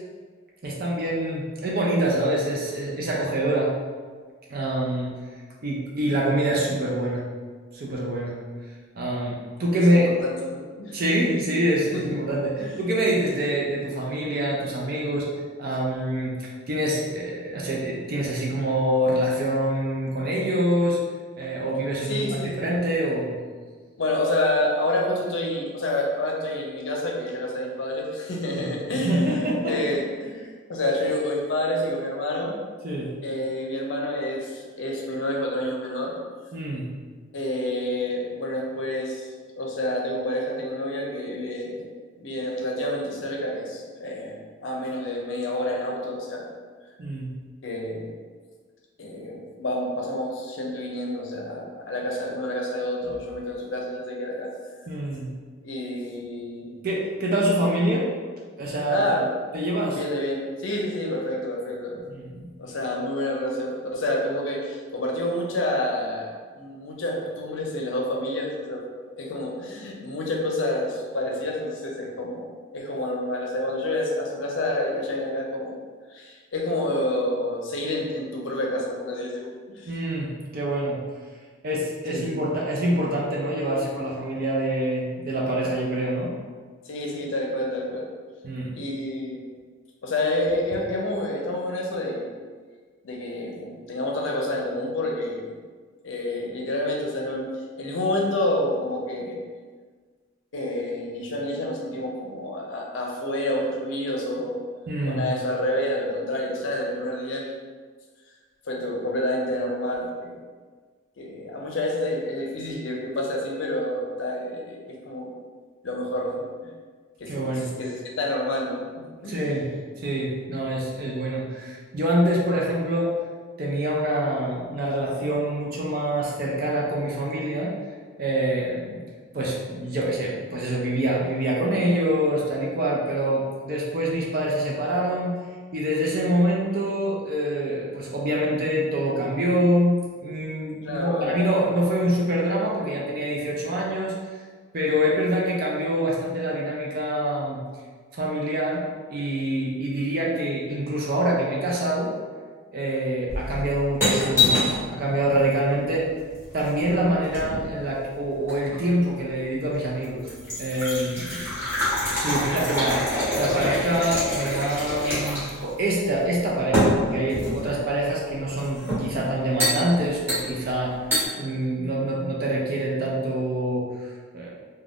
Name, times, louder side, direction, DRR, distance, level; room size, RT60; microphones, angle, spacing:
voice 1, 0.6-3.7 4.5-5.1 5.6-7.2 7.7-8.4 9.0-10.1 10.9-21.0 21.4-23.3 28.5-28.7 29.0-29.7 32.8-33.1 36.5-36.9 47.0-47.3 54.9-55.3 56.8-58.1 58.6-59.0 59.5-60.0 62.1-62.4 79.9-81.0 81.6-86.3 88.4-88.8 104.9-105.2 117.3-117.7 119.3-119.7 120.0-123.1 123.6-127.7 128.2-129.0 129.3-135.4 135.7-144.1 144.7-147.6 148.1-148.8 149.1-152.1 152.7-156.1 156.5-160.3 160.6-161.4 162.0-163.0 163.4-170.9 171.4-174.5, right 1 dB, 45° right, -3 dB, 0.5 m, -25 dB
voice 2, 9.7-11.0 11.9-12.8 22.0-22.6 24.0-32.6 33.2-36.2 37.3-41.9 42.2-46.4 47.6-48.1 49.0-54.5 55.6-56.8 58.9-59.3 59.9-62.0 62.6-68.8 69.1-72.5 72.7-75.7 76.1-79.9 82.1-82.4 86.9-88.1 88.7-89.4 90.0-92.3 93.0-95.6 96.0-97.5 97.8-99.4 100.5-104.6 105.0-107.5 108.7-110.3 111.2-115.3 115.8-116.7 117.2-119.4 140.8-141.4, left 1 dB, 70° left, -1 dB, 0.6 m, -28 dB
sound 1, 153.3-154.8 156.3-157.7 158.5-159.1 159.6-159.8 160.0-165.6 165.9-166.0 166.7-167.8 168.6-169.1 169.6-169.8 170.3-170.7 171.1-171.2, left 1 dB, 10° right, 0.9 m, -25 dB
2.5 x 2.2 x 3.4 m, 1.5 s
head